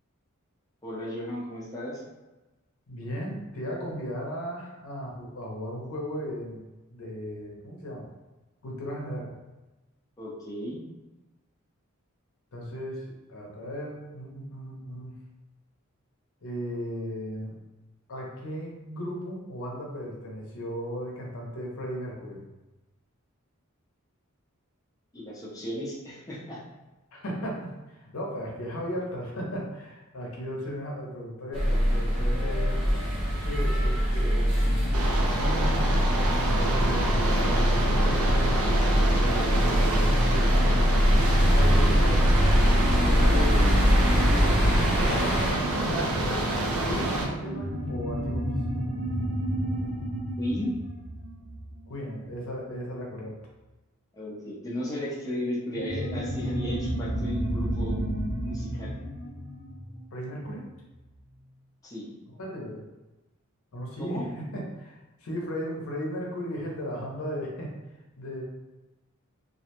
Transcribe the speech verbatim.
Hola Johan, ¿cómo estás? Bien, te iba a convidar a, a ju- a jugar un juego de, de, ¿cómo se llama? Cultura general. Ok, Entonces, a ver, mm, mm, mm, eh, ¿a qué grupo o banda perteneció el cantante Freddie Mercury? ¿y las opciones? No, pues aquí es abierta. Aquí hay opciones a- de pregunta abierta. Puede, puede ser eh, este, Queen, puede ser Aerosmith, National Instrument o Arctic Monkeys. Queen. Queen, esa, esa es la correcta. Ok, yo no sabía que Freddie Mercury había, así había hecho parte de un grupo musical. Freddie Mercury, Sí. nunca te lo... No, no, sí. ¿Cómo? Sí, Freddie, Freddie Mercury es el de la banda de, de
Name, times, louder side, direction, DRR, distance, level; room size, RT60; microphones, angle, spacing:
voice 1, 0.8-2.0 10.2-10.8 25.1-26.6 50.4-50.7 54.1-58.0 58.4-58.9 61.8-62.1 64.0-64.2, left 1 dB, 15° left, -6 dB, 0.5 m, -34 dB
voice 2, 2.9-6.6 6.9-8.0 8.6-9.3 12.5-15.1 16.4-17.6 18.1-22.4 27.1-32.8 33.4-34.6 35.4-35.9 36.5-38.3 39.1-40.4 40.6-41.0 41.5-42.2 42.9-44.0 44.9-46.5 46.8-48.4 51.9-53.3 60.1-60.7 62.4-62.8 63.7-67.7 68.2-68.4, equal, 70° left, -2 dB, 0.6 m, -36 dB
sound 1, 31.5-45.5, equal, 30° right, 0.9 m, -23 dB
sound 2, 34.9-47.3, right 1 dB, 85° right, 0.5 m, -28 dB
sound 3, 47.4-52.3 55.7-60.6, right 1 dB, 55° right, 1.0 m, -32 dB
2.4 x 2.1 x 2.8 m, 1.1 s
head